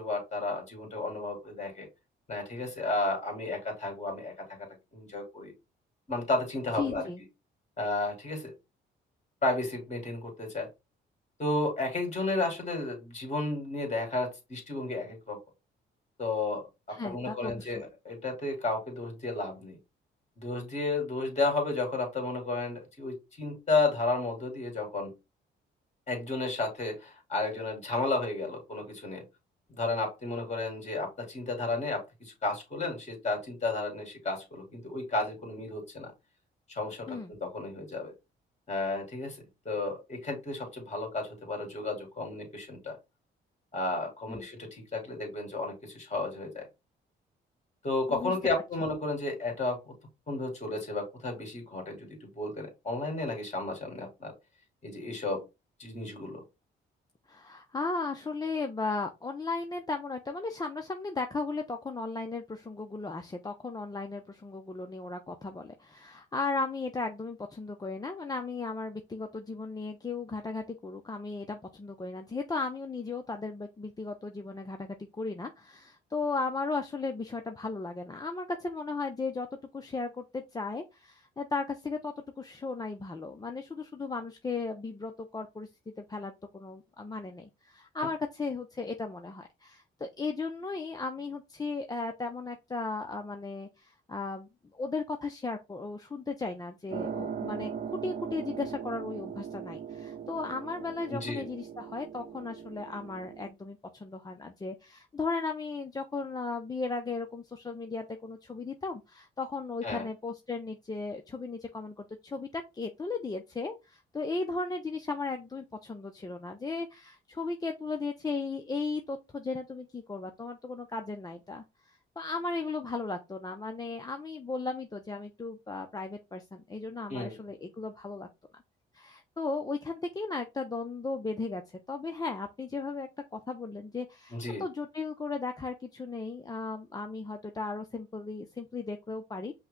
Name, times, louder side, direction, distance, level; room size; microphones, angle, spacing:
voice 1, 0.0-1.9 2.3-4.7 4.9-5.5 6.1-7.1 7.8-8.5 9.4-10.7 11.4-15.4 16.2-19.8 20.4-25.1 26.1-29.2 29.7-36.1 36.7-38.1 38.7-39.4 39.6-43.0 43.7-46.7 47.8-49.9 50.3-54.3 54.8-55.4 55.8-56.4 101.1-101.4 109.8-110.0 127.1-127.3 134.3-134.6, left 2 dB, 35° left, 2.4 m, -32 dB
voice 2, 6.7-7.2 16.9-17.7 37.1-37.3 44.3-44.5 48.1-48.3 57.3-79.5 79.7-85.7 86.0-128.3 128.9-139.5, left 3 dB, 20° left, 0.5 m, -36 dB
sound 1, 96.9-103.5, right 7 dB, 40° right, 0.7 m, -39 dB
5.5 x 2.2 x 3.7 m
cardioid pair, 90°, 20 cm